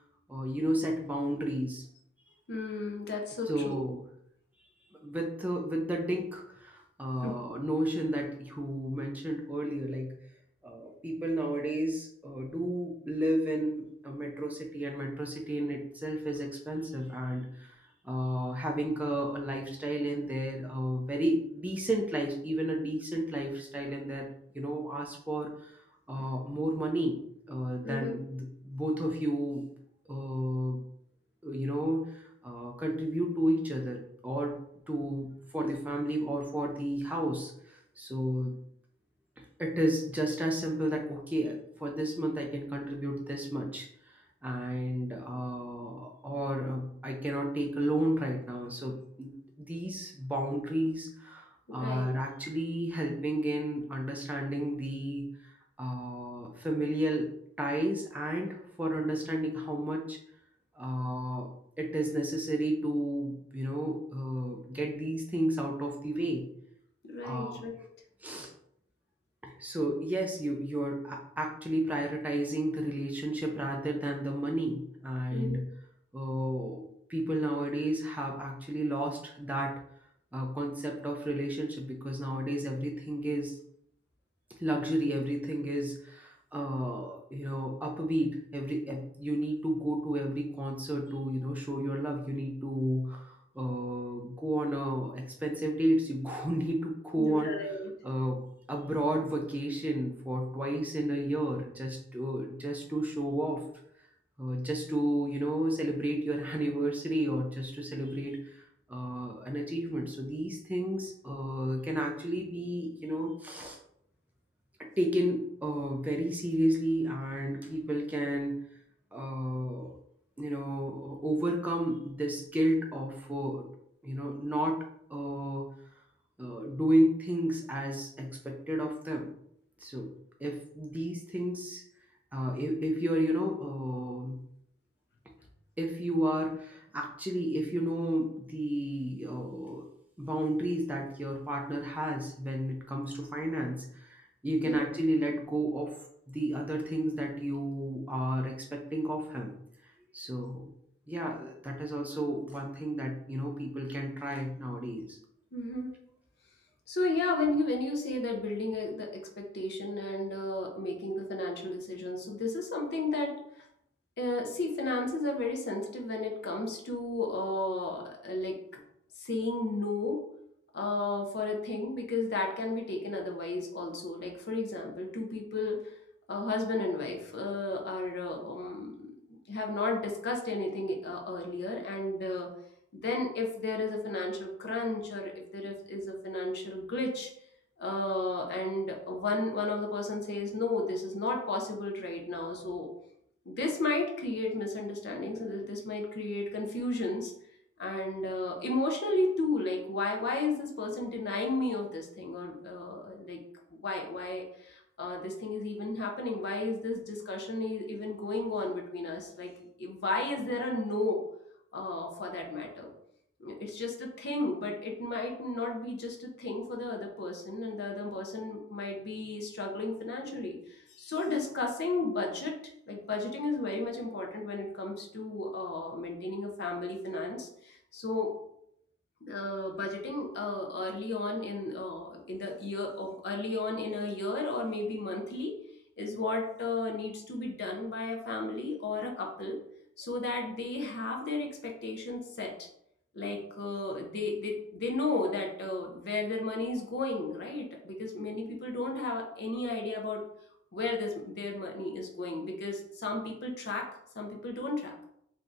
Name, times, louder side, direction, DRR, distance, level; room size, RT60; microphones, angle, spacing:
voice 1, 0.3-1.8 3.5-4.0 5.0-10.1 10.6-24.3 24.5-25.8 26.1-27.2 27.5-29.6 30.1-30.8 31.4-34.6 34.9-38.5 39.6-57.3 57.6-60.2 60.7-61.5 61.8-66.4 67.2-67.7 68.2-68.5 69.4-75.6 76.1-79.7 80.3-83.6 84.5-97.7 98.0-98.4 98.7-103.6 104.4-113.8 114.8-118.6 119.1-119.9 120.4-123.7 124.0-124.8 125.1-125.7 126.4-129.3 129.8-130.1 130.4-131.8 132.3-134.4 135.8-139.8 140.2-146.0 146.3-149.5 149.8-150.7 151.1-155.2, right 1 dB, 10° right, 0 dB, 0.3 m, -32 dB
voice 2, 2.5-3.8 7.2-7.3 27.8-28.2 51.8-52.1 67.0-67.7 75.3-75.6 97.2-97.9 144.6-144.8 155.5-155.9 156.9-159.1 159.4-163.6 164.2-168.8 169.2-170.2 170.7-175.8 176.3-182.5 182.9-187.3 187.8-192.9 193.5-197.3 197.8-203.4 203.7-209.5 209.8-211.2 211.7-212.9 213.4-228.3 229.2-235.5 236.0-239.6 240.0-242.7 243.1-250.2 250.7-253.9 254.1-254.9, left 2 dB, 60° left, 2 dB, 0.6 m, -34 dB
3.4 x 2.6 x 2.4 m, 0.72 s
head